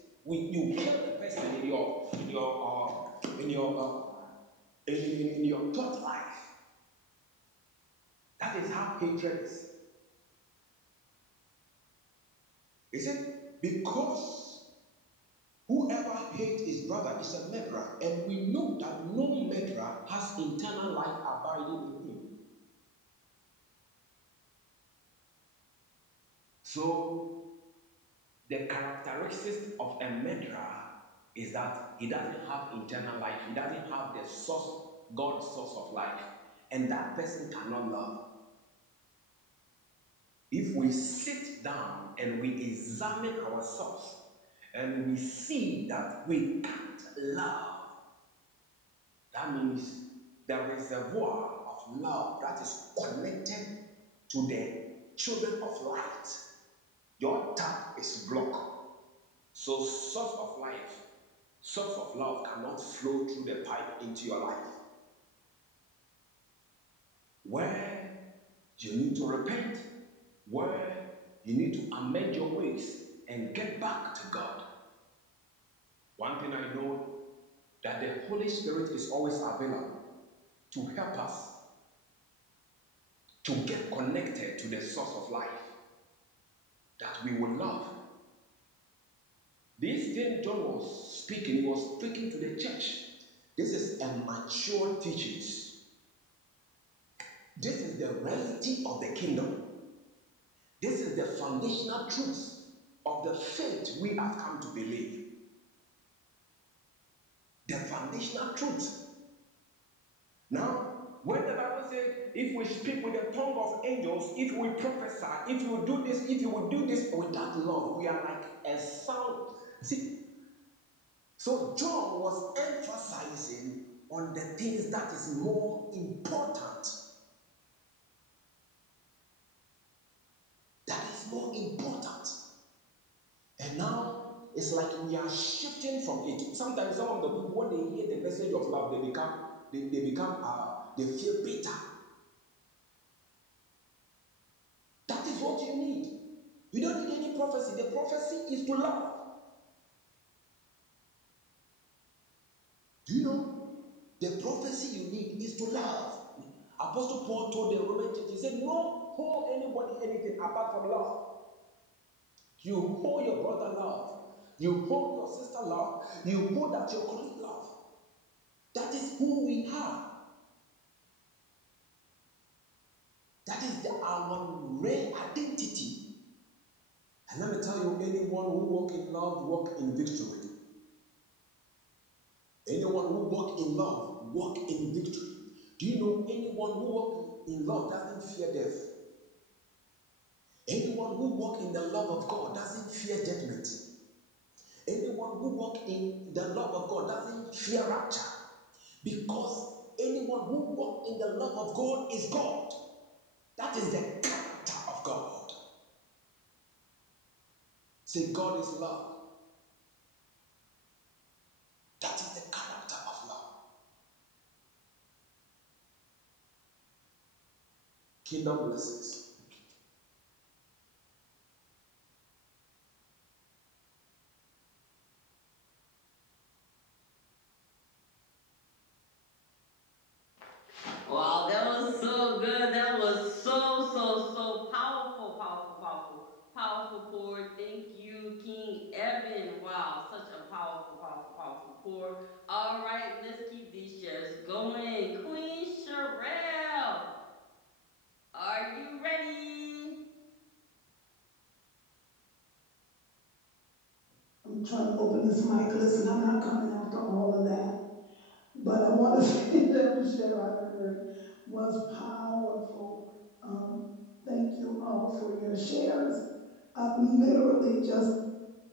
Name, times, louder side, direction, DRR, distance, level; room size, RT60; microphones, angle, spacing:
voice 1, 0.2-4.3 4.9-6.5 8.4-9.6 12.9-14.6 15.7-22.2 26.6-27.3 28.5-30.9 31.4-34.8 35.1-36.3 36.7-38.1 40.5-44.2 44.7-47.9 49.3-50.0 50.5-53.7 54.3-54.9 55.2-56.5 57.2-58.7 59.5-61.0 61.6-64.6 67.4-68.2 68.8-69.9 70.5-71.2 71.4-74.7 76.2-77.2 77.8-79.9 80.7-81.5 83.4-85.7 87.0-87.9 89.8-93.1 93.6-95.7 97.2-99.6 100.8-102.6 103.0-105.2 107.7-109.0 110.5-120.1 121.4-123.8 124.1-127.0 130.9-132.4 133.6-139.4 139.7-141.9 145.1-146.2 146.7-149.3 153.1-153.8 154.2-156.5 156.8-161.3 162.6-164.3 164.6-167.7 168.7-170.1 173.5-176.0 177.3-180.5 182.7-188.9 190.7-193.8 194.6-198.4 198.8-202.8 203.6-205.6 208.1-209.1 212.0-213.5 218.3-219.2 219.5-219.6, right 2 dB, 15° right, 1 dB, 0.5 m, -34 dB
voice 2, 230.4-236.2 236.5-247.0 248.3-249.9, left 2 dB, 50° left, -2 dB, 0.9 m, -34 dB
voice 3, 254.4-257.7 258.5-263.0 263.4-263.8 264.2-266.2 266.7-268.1, equal, 70° left, -7 dB, 1.2 m, -28 dB
2.7 x 2.6 x 2.9 m, 1.2 s
figure-of-eight pair, 40°, 50 cm